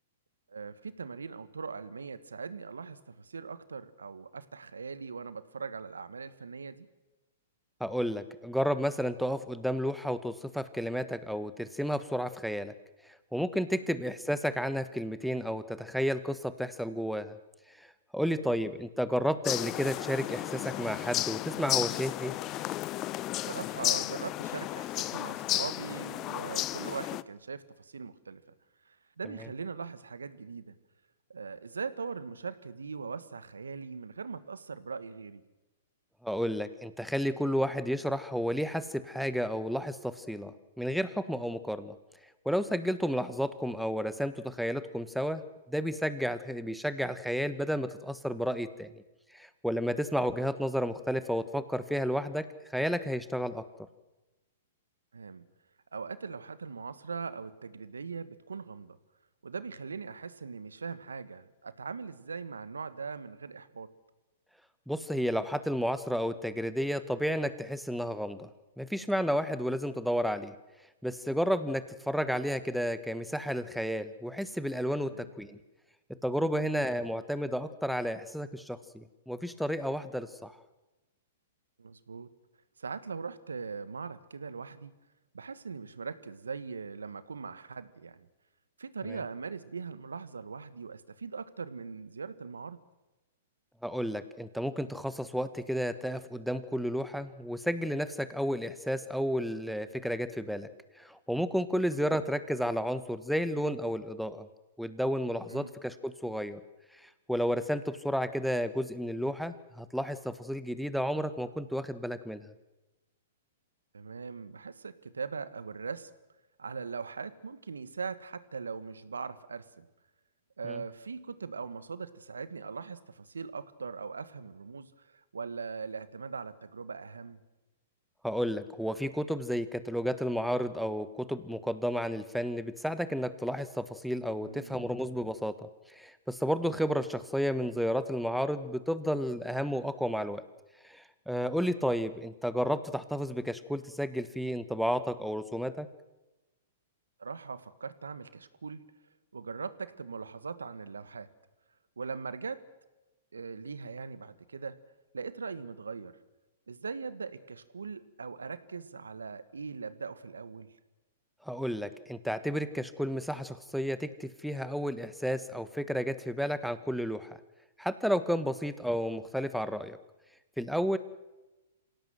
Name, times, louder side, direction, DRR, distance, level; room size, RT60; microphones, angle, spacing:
voice 1, 0.5-6.9 13.8-13.9 23.4-28.4 28.8-30.7 31.3-35.4 55.1-55.4 55.9-59.0 59.4-63.9 75.1-75.3 76.6-76.7 81.8-82.3 82.8-84.9 85.3-88.3 88.8-92.8 105.5-105.7 113.9-116.1 116.6-119.9 120.6-127.4 134.4-135.0 147.2-148.8 149.3-151.3 152.0-152.6 153.3-154.8 155.1-156.2 156.7-160.7 168.4-168.5, right 5 dB, 85° right, 15 dB, 1.4 m, -40 dB
voice 2, 7.8-12.7 13.3-17.4 17.8-17.9 18.1-22.4 36.2-41.9 42.4-45.4 45.7-48.9 49.3-52.5 52.7-53.6 64.9-68.5 68.8-70.5 71.0-75.6 76.2-80.6 89.1-89.2 93.8-100.7 101.0-104.5 104.8-106.6 107.3-112.5 120.6-120.8 128.2-135.5 135.9-140.4 140.8-145.9 161.4-167.4 167.8-170.0 170.6-171.0, equal, ahead, 12 dB, 1.5 m, -32 dB
sound 1, 19.4-27.2, left 15 dB, 35° left, 0.7 m, -33 dB
26.0 x 17.5 x 7.8 m, 1.1 s
hypercardioid pair, 120°, 0 cm